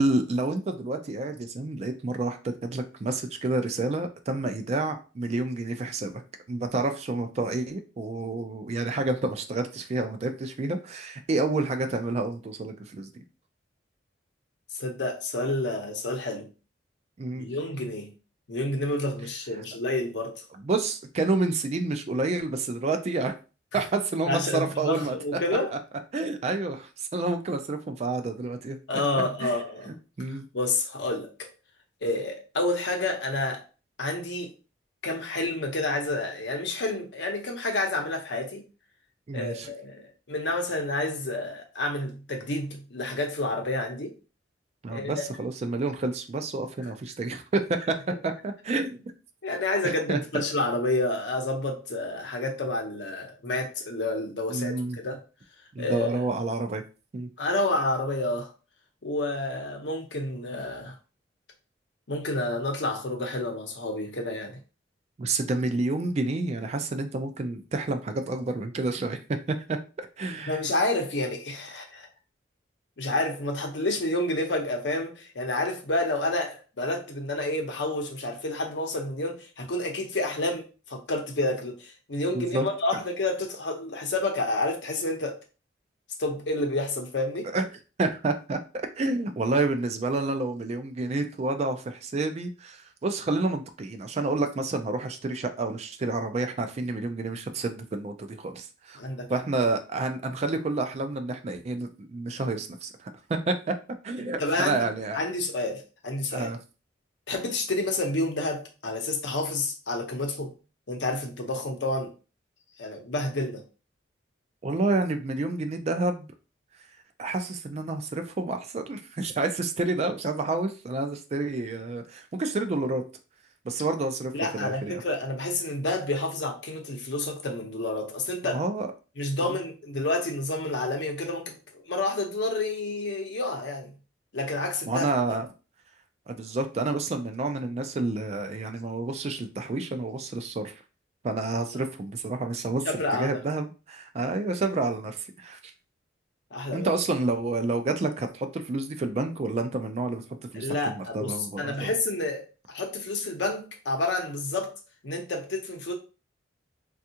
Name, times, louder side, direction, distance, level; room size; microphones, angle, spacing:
voice 1, 0.0-6.1 6.5-13.1 17.2-17.5 20.6-23.3 23.7-25.1 26.1-28.8 29.4-29.5 30.2-30.4 39.3-39.7 44.8-47.9 48.2-49.0 49.8-50.2 54.5-55.0 55.7-56.8 57.1-57.3 65.2-69.2 69.5-70.6 82.3-82.7 87.5-87.6 88.0-88.6 89.0-99.0 99.3-103.5 104.0-105.2 106.3-106.6 114.6-116.3 117.2-123.0 123.7-125.0 128.5-128.9 129.4-129.6 134.9-135.5 136.3-140.8 141.2-142.8 143.1-145.6 146.7-150.2 150.5-151.9, right 2 dB, 35° right, 0.3 m, -29 dB
voice 2, 14.7-16.5 17.3-18.1 18.5-20.4 24.3-25.7 28.9-29.9 30.5-31.5 32.0-33.6 34.0-34.5 35.0-38.6 39.3-44.1 44.9-45.2 48.1-48.2 49.4-55.2 55.8-56.1 57.4-58.5 59.0-60.9 62.1-64.6 70.5-72.1 73.0-85.4 86.2-87.5 99.0-99.3 104.4-104.8 105.1-106.5 107.3-110.5 110.9-112.1 112.8-113.6 124.3-128.6 129.2-133.9 134.3-135.1 142.8-143.4 146.5-146.9 150.5-154.7 155.0-155.9, left 2 dB, 75° left, 0.7 m, -29 dB
3.5 x 2.3 x 2.8 m
head